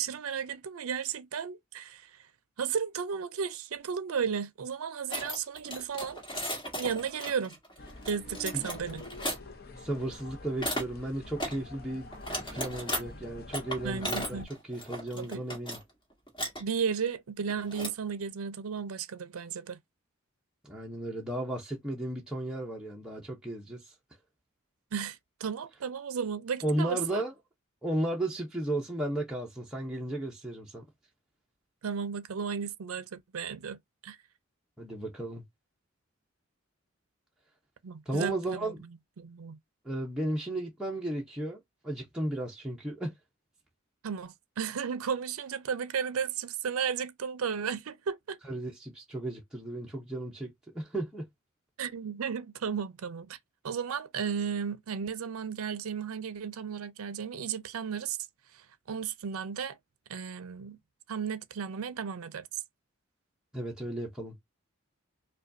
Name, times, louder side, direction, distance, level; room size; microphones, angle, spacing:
voice 1, 0.0-2.2 2.6-6.2 6.8-7.6 8.1-9.0 13.8-14.5 15.1-15.4 16.6-19.8 24.9-27.2 31.8-34.2 37.8-39.6 44.0-48.4 51.8-53.4 53.6-58.2 58.5-59.8 60.1-60.8 61.1-62.6, right 7 dB, 85° right, 0.5 m, -34 dB
sound 1, 5.1-9.4 10.6-10.8 11.4-11.6 12.1-13.0 13.5-15.8 16.1-16.6 17.5-18.1, equal, 20° left, 1.7 m, -36 dB
sound 2, 7.8-14.5, left 2 dB, 45° left, 0.7 m, -46 dB
voice 2, 9.7-12.1 12.5-14.4 14.7-15.8 20.6-23.9 26.6-27.3 27.8-30.8 34.8-35.4 38.1-38.8 39.8-43.1 48.4-51.2 63.5-64.3, right 1 dB, 5° right, 0.7 m, -34 dB
5.0 x 2.3 x 2.6 m
head